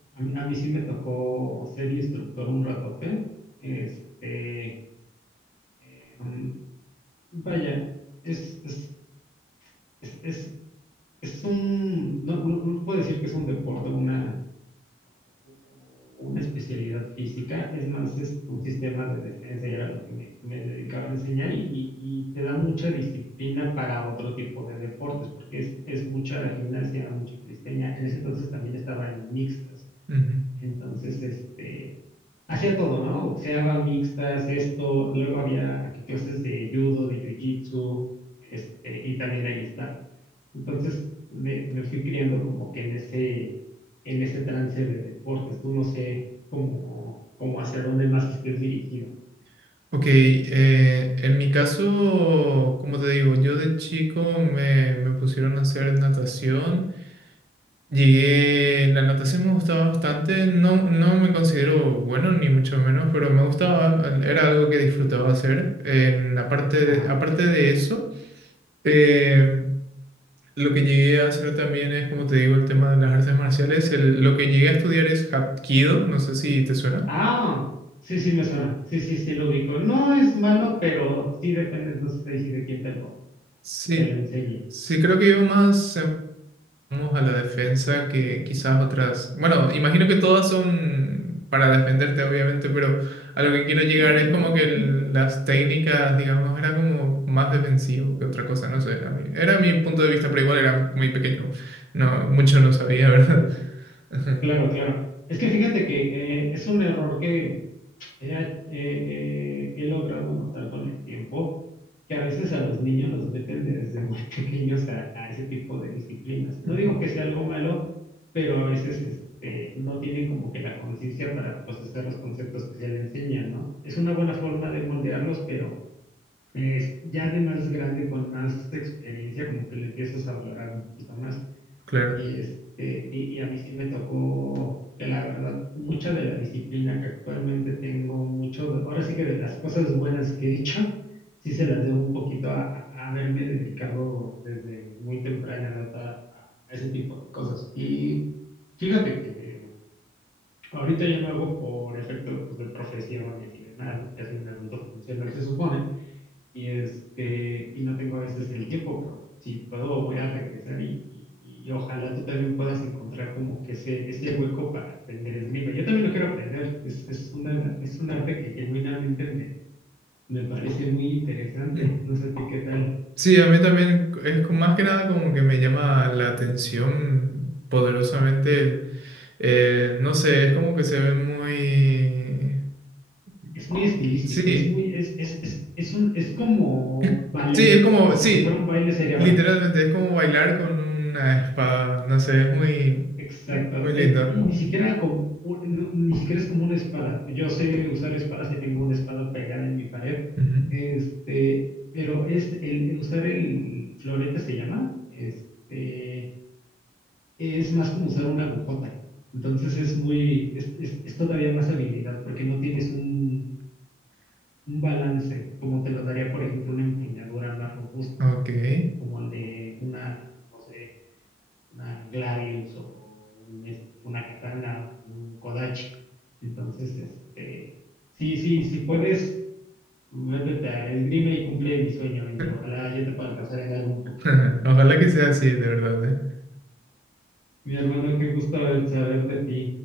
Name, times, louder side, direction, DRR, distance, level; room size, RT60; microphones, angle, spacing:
voice 1, 0.1-3.2 3.6-3.9 4.2-4.7 5.8-6.5 7.3-7.8 8.2-8.8 10.0-10.5 11.2-14.3 16.1-23.1 23.4-25.1 25.5-29.5 30.6-31.9 32.5-38.0 38.4-39.9 40.5-41.0 41.3-43.5 44.0-46.2 46.5-47.1 47.4-49.1 66.9-67.0 77.1-77.6 78.0-83.1 84.0-84.6 93.9-94.9 103.2-103.5 104.4-105.0 105.3-107.5 108.0-111.5 112.1-117.8 118.3-119.1 119.4-125.7 126.5-130.8 131.1-131.4 132.2-132.4 132.8-134.7 135.0-140.9 141.4-146.4 146.7-147.0 147.3-148.2 148.8-149.7 150.7-155.8 156.5-156.9 157.2-159.2 159.4-169.5 170.3-172.9 183.5-187.7 188.2-189.4 193.3-200.2 200.7-201.6 201.9-205.3 205.7-206.2 207.4-208.9 209.3-213.4 214.7-218.1 219.0-220.2 220.7-220.8 221.7-223.7 224.0-225.8 226.4-227.0 227.3-227.7 228.2-229.3 230.1-234.1 237.6-239.7, equal, 50° left, -6 dB, 1.6 m, -27 dB
voice 2, 30.1-30.4 49.9-56.8 57.9-68.0 68.8-69.6 70.6-77.0 83.6-84.0 84.7-86.1 86.9-103.4 104.1-104.4 116.8-116.9 131.9-132.1 171.7-171.9 173.2-182.6 184.3-184.7 187.5-188.5 189.1-193.0 193.5-194.3 200.4-200.6 218.2-218.8 232.4-232.5 234.2-236.2, right 1 dB, 60° right, 4 dB, 0.6 m, -20 dB
6.1 x 2.8 x 2.7 m, 0.79 s
head